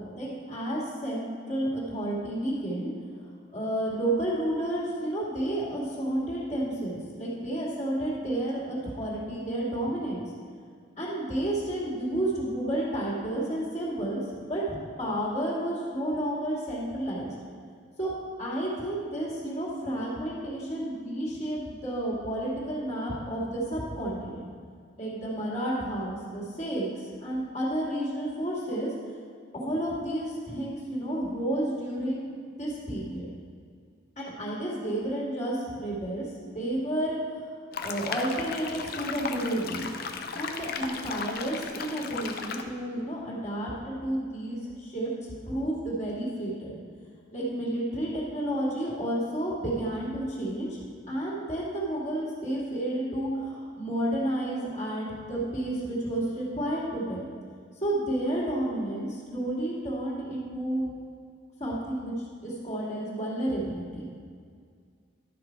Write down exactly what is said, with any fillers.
like as Central Authority weakened, uh, local rulers, you know, they asserted themselves, like they asserted their authority, their dominance, and they still used Mughal titles and symbols, but power was no longer centralized. So I think this, you know, fragmentation reshaped the political map of the subcontinent. Like the Marathas, the Sikhs, and other regional forces, all of these things, you know, rose during this period. And I guess they weren't just rebels; they were uh, alternatives to the monarchy. And the empire's inability to, you know, adapt to these shifts proved very fatal. Like military technology also began to change, and then the Mughals they failed to modernize at the pace which was required to them. So their dominance slowly turned into something which is called as vulnerability.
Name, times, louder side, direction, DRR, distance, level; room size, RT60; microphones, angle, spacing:
voice 1, 0.1-2.9 3.5-10.2 11.0-17.3 18.0-18.1 18.4-24.4 25.0-26.9 27.2-28.9 29.5-32.3 32.6-33.3 34.2-36.3 36.5-37.2 37.8-39.9 40.3-45.1 45.4-46.7 47.3-50.8 51.1-57.2 57.8-60.9 61.6-62.1 62.4-64.0, right 1 dB, 35° left, -6 dB, 2.5 m, -31 dB
sound 1, 37.7-42.6, left 5 dB, 50° left, 0.6 m, -36 dB
12.0 x 6.0 x 4.7 m, 2.1 s
head